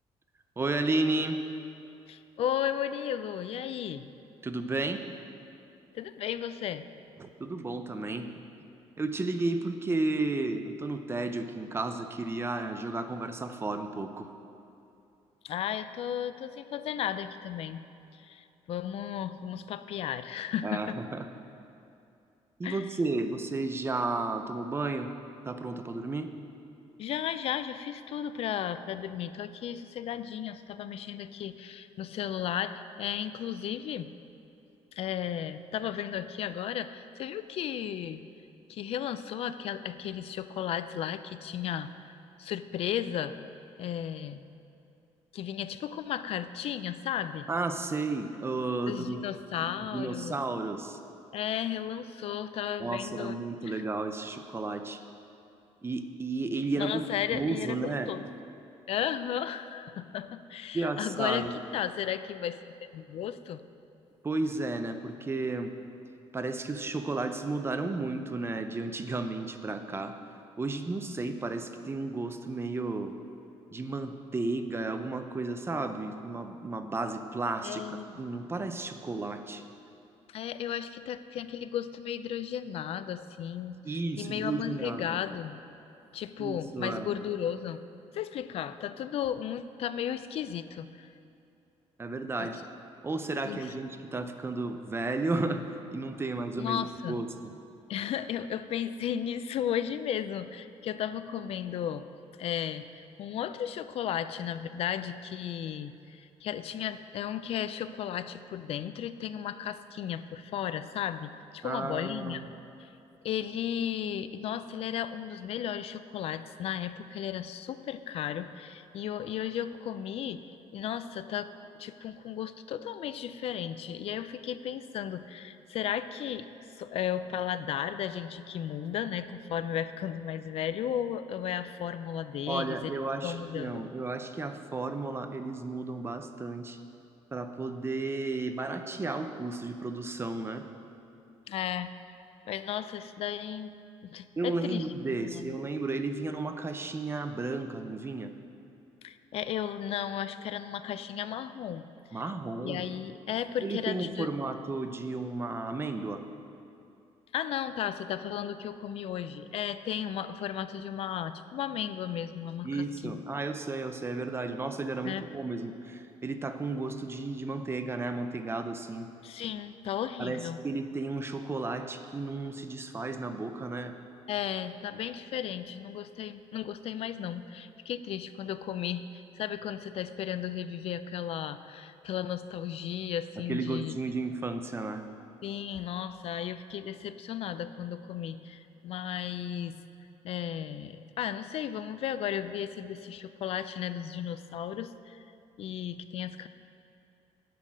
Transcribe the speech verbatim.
Oi, Aline, Oi, Murilo, e aí? tudo bem? Tudo bem você? Tudo bom também. Eu te liguei porque eu tô no tédio aqui em casa, queria jogar a conversa fora um pouco. Ah, eu tô, tô sem fazer nada aqui também. Vamos, vamos papear. É. E você, você já tomou banho? Tá pronta pra dormir? Já, já, já fiz tudo pra, pra dormir. Tô aqui sossegadinha, só tava mexendo aqui no celular. É, inclusive, é, tava vendo aqui agora, você viu que, que relançou aquel, aqueles chocolates lá que tinha surpresa, é, que vinha tipo com uma cartinha, sabe? Ah, sei, ah, Dos do dinossauros. dinossauros. É, relançou, tava Nossa, era vendo. muito legal esse chocolate. E, e ele era Nossa, era, e era gostoso, gostoso. né? Aham. Agora que Engraçado. tá, será que vai ser o mesmo gosto? Pois é, né? Porque parece que os chocolates mudaram muito, né? De antigamente pra cá. Hoje, não sei, parece que tem um gosto meio de manteiga, alguma coisa, sabe? Uma, uma base plástica, assim, não parece chocolate. É, eu acho que tá, tem aquele gosto meio hidrogenado, assim, e Isso, meio hidrogenado. amanteigado, tipo, Isso, mais é. gorduroso. Não sei explicar, tá tudo muito, tá meio esquisito. É verdade. Aqui, Ou será que é a gente que tá ficando velho e não tem mais o mesmo nossa, gosto? Eu, eu pensei nisso hoje mesmo, que eu tava comendo é, um outro chocolate, na verdade, que, que era- tinha, é um que é chocolate por dentro e tem uma casquinha por fora, sabe? Tipo uma bolinha. Ah, Ele, nossa, ele era um dos melhores chocolates. Na época ele era super caro e, ho- e hoje eu comi e nossa, tá tipo com um gosto totalmente diferente. E aí eu fiquei pensando, será que so- é o paladar da gente que muda, né, conforme vai ficando mais velho ou, ou é a fórmula deles? olha, Eles eu vão acho que mudando. não. Eu acho que a fórmula eles mudam bastante para poder baratear o custo de produção, né? É, mas nossa, isso daí Eu é triste, lembro desse, eu né? lembro, ele vinha numa caixinha branca, não vinha? É, eu não, acho que era numa caixinha marrom. E Marrom. aí, é porque Ele era tem o de. formato de uma amêndoa. Ah, não, tá. Você tá falando o que eu comi hoje. É, tem uma, o formato de uma. Tipo uma amêndoa mesmo, uma Isso. casquinha. Ah, eu sei, eu sei, é verdade. Nossa, ele era muito bom É, mesmo. Ele tá com gosto de, de manteiga, né? Amanteigado assim. sim, tá horrível. Parece que ele tem um chocolate que não se desfaz na boca, né? É, tá bem diferente. Não gostei, não gostei mais não. Fiquei triste quando eu comi. Sabe quando você tá esperando reviver aquela, aquela nostalgia, assim, Aquele gostinho de de. infância, né? Sim, nossa, aí eu fiquei decepcionada quando eu comi. Mas, é... ah, não sei, vamos ver agora. Eu vi esse desse chocolate, né, dos dinossauros e que tem as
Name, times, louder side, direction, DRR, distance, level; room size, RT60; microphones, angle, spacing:
voice 1, 0.6-1.4 4.4-5.0 7.2-8.3 9.0-14.3 20.6-21.3 22.6-25.1 25.5-26.3 47.5-49.2 49.8-51.0 52.8-55.0 55.8-57.1 57.3-58.1 60.7-61.5 64.2-65.7 66.3-70.2 70.6-73.1 73.7-79.6 83.8-85.2 86.4-87.1 92.0-92.6 93.0-97.5 111.6-112.5 132.5-136.8 137.3-140.7 144.4-148.3 152.1-152.9 153.6-156.2 162.6-169.1 170.2-173.9 183.5-185.1, right 3 dB, 20° right, 8 dB, 0.5 m, -33 dB
voice 2, 2.1-4.1 5.9-6.9 15.4-17.8 18.1-21.0 22.6-22.9 27.0-34.1 34.9-38.2 38.7-43.4 43.8-44.4 45.3-47.5 48.9-50.4 51.3-53.4 53.6-53.8 56.8-58.3 58.9-62.6 62.9-63.6 77.6-78.1 80.3-85.6 86.1-87.8 88.1-91.1 92.4-92.5 93.4-93.7 96.6-97.2 97.9-102.1 102.4-112.4 112.8-112.9 113.2-121.5 121.8-133.9 141.5-141.9 142.5-143.7 144.0-144.9 145.2-145.6 149.0-151.9 152.1-152.2 152.6-154.3 157.3-163.2 165.0-165.3 169.2-170.6 174.3-183.9 185.4-189.8 190.2-195.2 195.6-196.5, left 10 dB, 60° left, 12 dB, 0.4 m, -35 dB
10.0 x 3.8 x 7.3 m, 2.7 s
cardioid pair, 105°, 11 cm